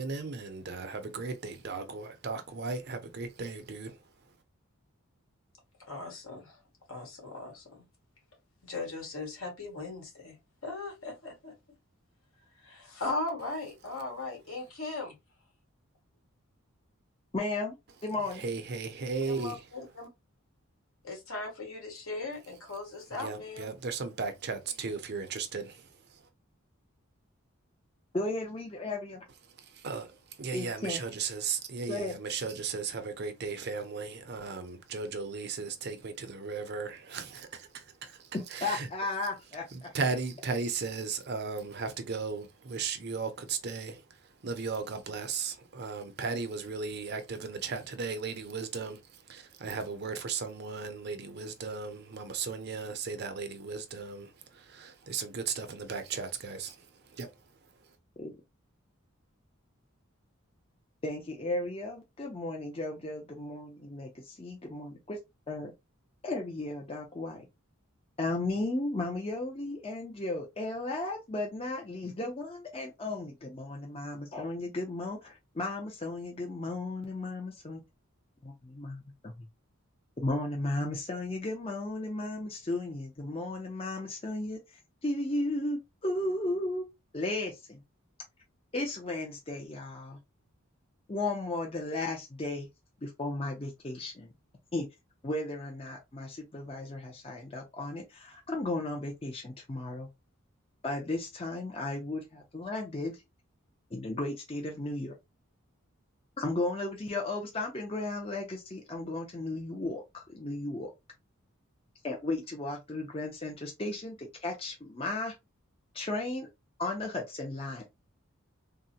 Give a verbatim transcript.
him, and uh, have a great day, Doc White. Doc White, have a great day, dude. Awesome, awesome, awesome. JoJo says, happy Wednesday. All right, all right. And Kim. Ma'am, good morning. Hey, hey, hey. It's time for you to share and close us out, yep, man. Yep, there's some back chats, too, if you're interested. Go ahead and read it, Ariel. Uh, yeah, yeah, Michelle just says, yeah, yeah, yeah, Michelle just says, have a great day, family. Um, JoJo Lee says, take me to the river. Patty, Patty says, um, have to go, wish you all could stay. Love you all, God bless. Um, Patty was really active in the chat today. Lady Wisdom, I have a word for someone. Lady Wisdom, Mama Sonia, say that, Lady Wisdom. There's some good stuff in the back chats, guys. Yep. Thank you, Ariel. Good morning, JoJo. Good morning, Legacy. Good morning, Christopher, Ariel, Doc White, Almeen, Mama Yoli, and Joe. And last but not least, the one and only. Good morning, Mama Sonia. Good morning, Mama Sonia. Good morning, Mama Sonia. Good morning, Mama Sonia. Good morning, Mama Sonia. Good morning, Mama Sonia. Good morning, Mama Sonia. To you. Ooh. Listen, it's Wednesday, y'all. One more, the last day before my vacation. Whether or not my supervisor has signed up on it, I'm going on vacation tomorrow. By this time, I would have landed in the great state of New York. I'm going over to your old stomping ground, Legacy. I'm going to New York, New York. Can't wait to walk through Grand Central Station to catch my train on the Hudson Line.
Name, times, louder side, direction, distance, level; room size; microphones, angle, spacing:
voice 1, 0.0-4.0 18.3-19.7 23.1-26.3 29.5-38.9 39.7-57.3 57.8-57.9, right 4 dB, 50° right, 0.6 m, -36 dB
voice 2, 5.9-6.6 6.9-7.8 8.6-10.4 10.6-11.5 12.6-15.2 19.2-20.1 21.0-23.7, left 2 dB, 75° left, 1.7 m, -38 dB
voice 3, 17.3-17.8 18.0-18.4 28.1-29.2 30.5-31.0 31.9-32.1 38.3-39.9 58.2-58.3 61.0-65.2 65.5-65.7 66.2-67.5 68.2-77.8 78.4-79.5 80.2-86.8 87.1-87.8 88.7-90.2 91.1-92.7 93.0-94.3 94.7-94.9 95.2-100.1 100.8-103.2 103.9-105.1 106.4-110.9 112.0-115.3 115.9-116.5 116.8-117.9, left 2 dB, 25° left, 0.6 m, -35 dB
3.7 x 2.1 x 2.7 m
head